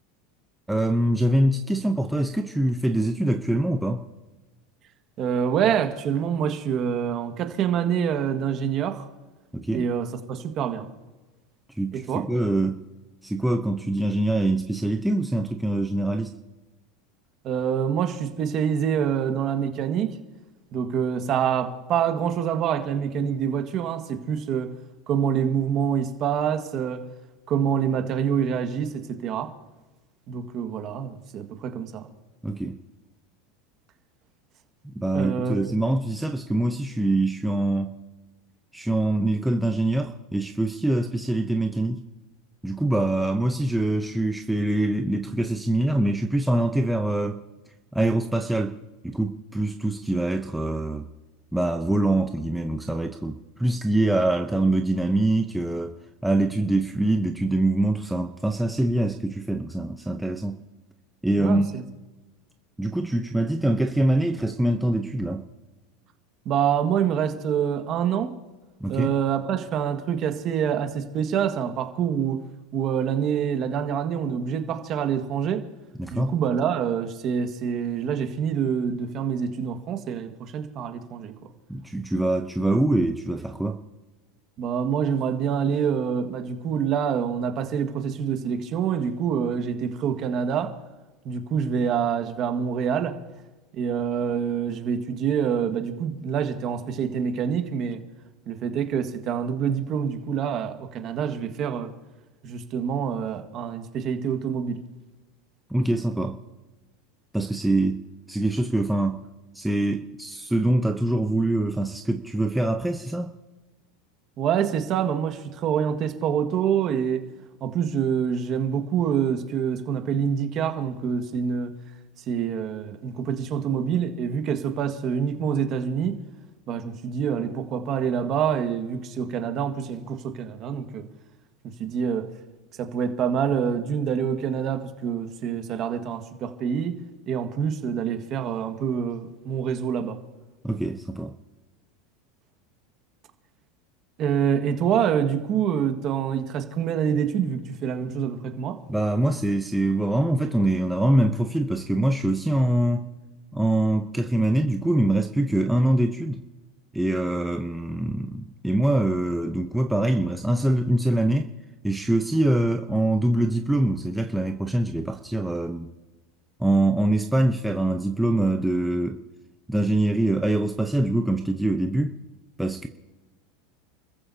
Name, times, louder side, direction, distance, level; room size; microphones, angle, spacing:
voice 1, 0.7-4.0 9.5-9.9 11.8-12.8 13.2-16.3 32.4-32.8 34.8-38.0 38.7-42.0 42.6-47.4 47.9-48.8 49.0-51.1 51.5-55.9 56.2-60.6 61.2-61.7 62.8-65.5 68.8-69.1 76.0-76.3 81.7-83.8 105.7-106.4 107.3-109.3 109.5-113.3 140.6-141.3 148.9-153.1 153.5-156.4 156.9-161.5 161.8-165.9 166.6-169.2 169.7-172.2 172.6-172.9, right 1 dB, 5° right, 0.7 m, -24 dB
voice 2, 5.2-9.1 9.7-10.9 11.9-12.3 17.4-20.2 20.7-24.7 25.1-27.1 27.5-29.5 30.3-32.1 35.1-35.7 61.4-61.8 66.4-68.3 68.9-72.4 72.7-75.6 76.1-81.4 84.6-90.8 91.2-93.2 93.7-98.0 98.5-101.9 102.4-104.8 114.4-117.3 117.6-121.7 122.3-126.2 126.7-131.1 131.6-132.3 132.8-137.0 137.3-140.2 144.2-148.8, right 8 dB, 40° right, 1.7 m, -26 dB
29.5 x 14.5 x 2.8 m
supercardioid pair, 140°, 0 cm